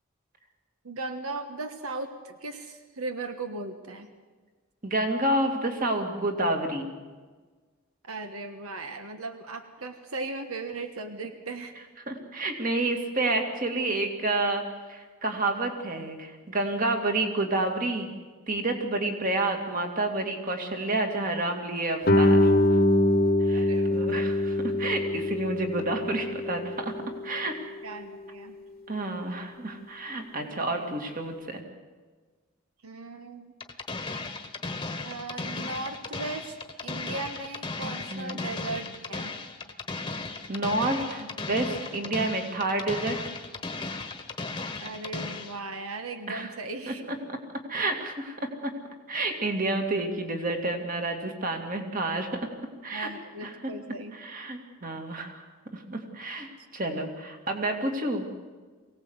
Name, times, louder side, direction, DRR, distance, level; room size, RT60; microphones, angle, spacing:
voice 1, 0.8-4.1 8.0-11.8 23.5-24.1 27.8-28.6 30.4-30.9 32.8-33.5 35.0-36.5 36.8-39.4 44.8-47.0 52.9-54.2, right 3 dB, 85° right, 7 dB, 1.4 m, -37 dB
voice 2, 4.8-6.9 12.1-14.6 14.9-18.1 18.5-22.8 23.4-26.9 27.2-27.6 28.9-31.6 38.1-38.4 40.5-43.2 46.3-46.5 46.9-47.0 47.7-48.7 49.1-52.4 52.8-53.1 53.4-53.7 54.1-55.4 55.7-58.3, right 2 dB, 40° right, 4 dB, 2.3 m, -29 dB
Guitar, 22.0-27.4, left 1 dB, 45° left, 1.2 m, -24 dB
sound 1, 33.6-45.6, left 3 dB, 20° left, 1.3 m, -36 dB
23.5 x 17.5 x 8.1 m, 1.4 s
head